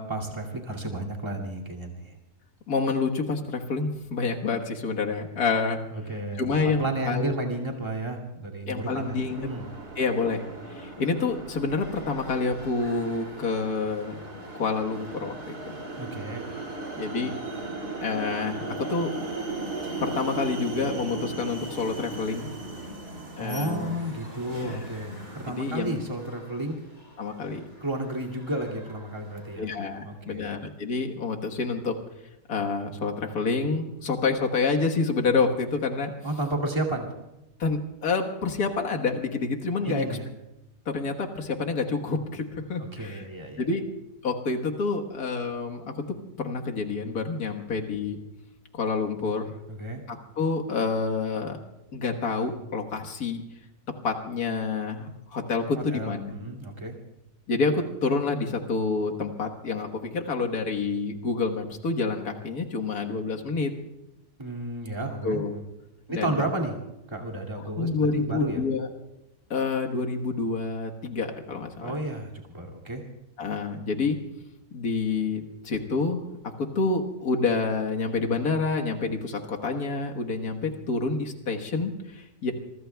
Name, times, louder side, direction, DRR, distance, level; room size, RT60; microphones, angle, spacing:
voice 1, 0.0-2.2 5.9-9.7 16.0-16.4 23.4-26.8 27.8-29.7 30.0-30.5 36.2-37.1 39.8-40.3 42.9-43.6 49.7-50.0 55.9-57.0 64.4-65.6 66.1-66.8 67.1-68.6 71.8-73.0, right 1 dB, 15° right, 3 dB, 2.4 m, -32 dB
voice 2, 2.7-5.8 6.4-7.4 8.7-9.5 10.0-14.1 14.6-15.8 17.0-17.3 18.0-19.1 20.0-22.5 23.4-23.9 24.5-24.8 25.5-26.0 27.2-27.7 29.6-31.9 32.5-36.1 37.6-40.2 40.9-43.2 43.6-43.8 44.2-45.9 46.4-48.2 48.7-49.5 50.1-51.6 51.9-53.4 54.0-56.3 57.5-63.7 65.2-65.5 66.1-66.3 67.8-68.9 69.5-71.9 73.4-74.2 74.7-76.2 76.6-82.5, left 4 dB, 65° left, 2 dB, 1.9 m, -28 dB
sound 1, 8.7-26.2, right 3 dB, 75° right, 3.4 m, -37 dB
sound 2, 11.8-29.7, equal, 35° left, 5.9 m, -51 dB
26.0 x 24.0 x 2.3 m, 0.93 s
omnidirectional pair, 1.7 m